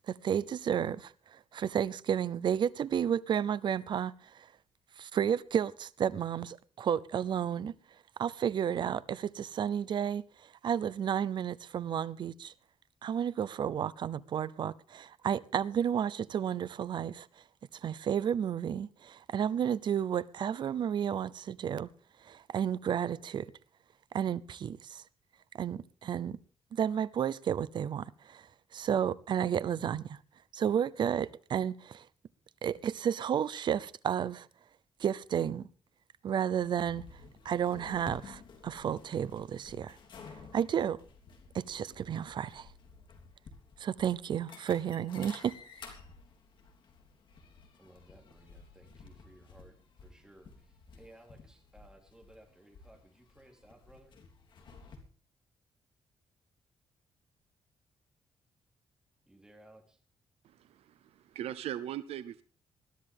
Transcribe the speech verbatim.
that they deserve for Thanksgiving. They get to be with Grandma, Grandpa, free of guilt that Mom's, quote, alone. I'll figure it out. If it's a sunny day, I live nine minutes from Long Beach. I want to go for a walk on the boardwalk. I am going to watch It's a Wonderful Life. It's my favorite movie. And I'm going to do whatever Maria wants to do, and in gratitude and in peace. And and then my boys get what they want. So, and I get lasagna. So we're good. And it's this whole shift of gifting rather than I don't have a full table this year. I do. It's just going to be on Friday. So thank you for hearing me. I love that, Maria. Thank you for your heart, for sure. Hey, Alex, uh, it's a little bit after eight o'clock. Would you pray us out, brother? You there, Alex? Could I share one thing before?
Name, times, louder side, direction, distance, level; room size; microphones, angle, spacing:
voice 1, 0.1-4.5 5.0-7.7 8.2-12.5 13.0-17.3 17.8-21.9 22.2-23.5 24.1-25.0 25.6-26.4 26.7-28.5 28.7-30.2 30.5-32.1 32.6-34.5 35.0-35.7 36.2-37.0 37.4-40.0 40.5-41.0 41.5-42.7 43.8-45.6, right 8 dB, 50° right, 0.6 m, -32 dB
sound 1, 36.6-55.0, left 4 dB, 55° left, 3.4 m, -53 dB
voice 2, 47.8-54.1 59.3-60.0, right 1 dB, 5° right, 3.5 m, -59 dB
voice 3, 60.4-62.4, right 11 dB, 90° right, 0.7 m, -40 dB
21.0 x 13.0 x 3.5 m
wide cardioid pair, 165°, 10 cm